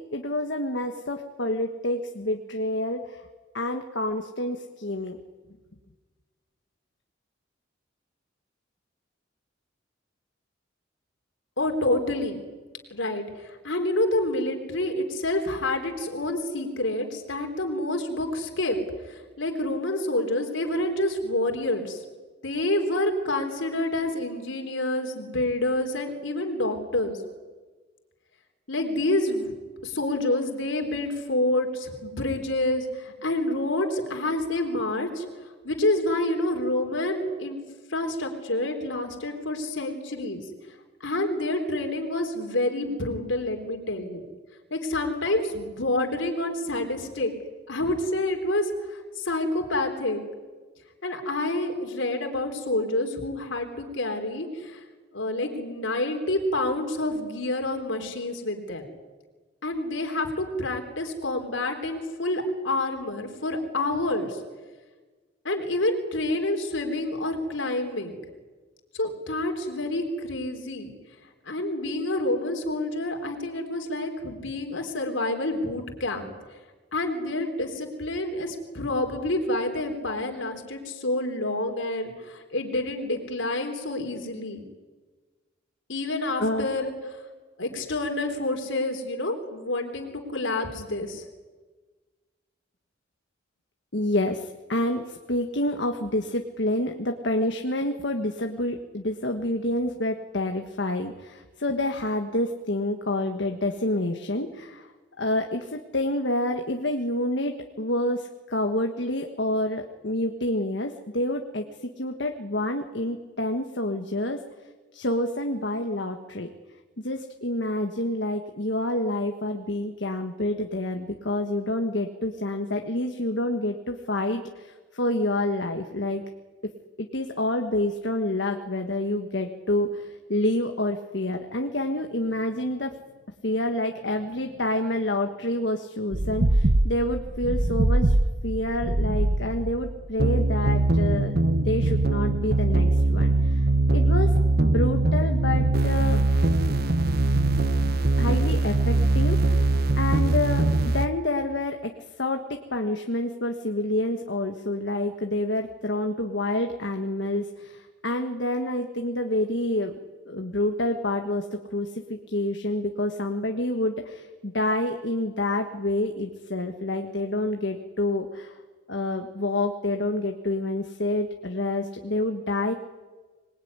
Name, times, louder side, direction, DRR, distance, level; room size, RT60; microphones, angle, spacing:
voice 1, 0.0-3.2 3.5-5.2 86.4-86.7 93.9-104.9 105.2-114.4 114.9-116.5 117.0-126.2 127.0-132.9 133.4-138.2 138.4-141.4 141.6-146.2 148.2-149.6 149.9-151.9 152.2-159.9 160.2-161.4 161.7-168.6 168.9-172.7, left 1 dB, 65° left, 4 dB, 1.6 m, -28 dB
voice 2, 11.6-12.4 12.9-18.8 19.1-22.0 22.4-27.2 28.7-29.5 29.8-35.2 35.6-37.6 37.9-40.4 41.0-44.2 44.7-47.3 47.7-50.2 51.0-54.8 55.1-58.9 59.6-64.4 65.4-68.2 69.0-70.9 71.5-76.3 76.9-84.7 85.9-86.9 87.6-91.2, left 1 dB, 80° left, 4 dB, 3.7 m, -28 dB
sound 1, 136.1-151.1, right 2 dB, 55° right, 0.9 m, -22 dB
26.0 x 20.5 x 9.7 m, 1.3 s
head